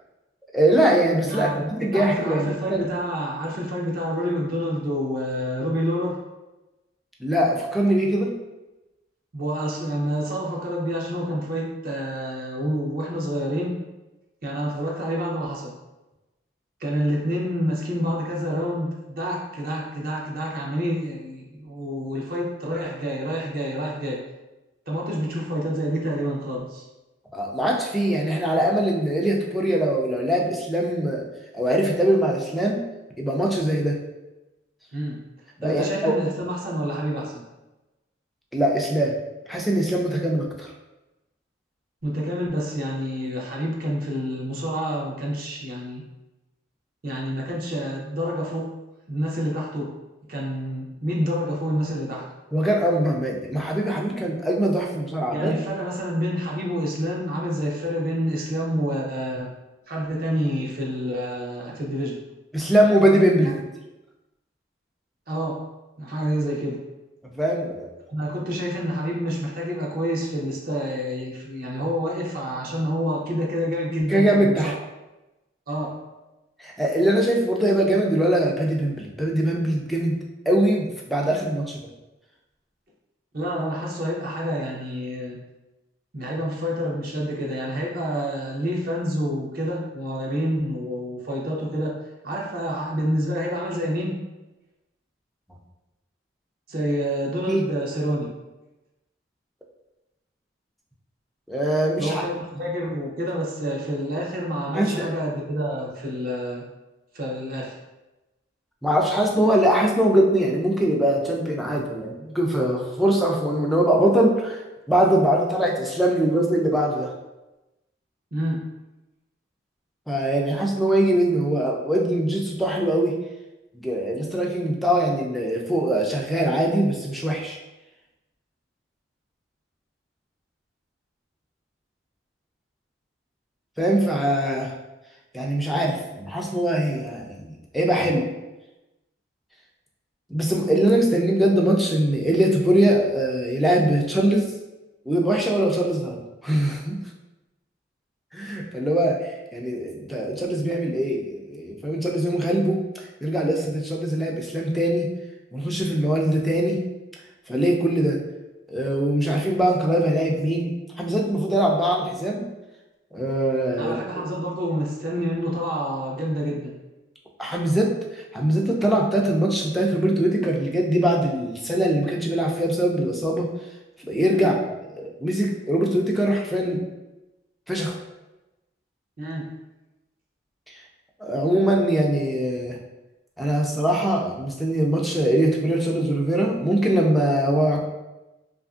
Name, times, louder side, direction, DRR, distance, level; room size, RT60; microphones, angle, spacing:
voice 1, 0.5-2.8 7.2-8.3 27.3-31.2 31.5-32.8 33.2-34.0 35.6-36.1 38.5-39.1 39.5-40.7 52.5-55.5 62.5-63.5 67.4-67.9 74.1-74.7 76.6-80.2 80.5-81.8 97.5-97.6 101.5-102.2 104.7-105.1 108.8-117.1 120.1-123.1 123.8-127.6 133.8-134.7 135.3-138.2 140.3-144.5 145.1-146.2 146.4-147.0 148.3-149.2 149.5-152.8 153.2-155.1 155.5-156.8 157.5-158.2 158.7-162.5 163.1-164.2 167.4-173.5 174.0-176.8 177.7-178.0 180.7-180.8 181.2-182.8 183.4-187.8, right 1 dB, ahead, -2 dB, 0.3 m, -22 dB
voice 2, 1.2-6.2 9.3-13.7 14.4-15.7 16.8-24.2 24.9-26.8 34.9-35.2 35.6-37.4 42.0-46.1 47.0-48.7 49.1-49.9 50.3-52.3 55.3-59.5 59.9-62.2 63.4-63.5 65.3-65.6 66.0-66.8 68.1-74.8 75.7-76.0 83.3-85.4 86.1-92.0 92.2-94.2 96.7-98.3 102.0-106.6 107.1-107.8 118.3-118.6 163.8-166.8 174.3-174.5 179.2-179.5, equal, 50° right, -2 dB, 0.6 m, -28 dB
2.7 x 2.5 x 2.4 m, 1.0 s
head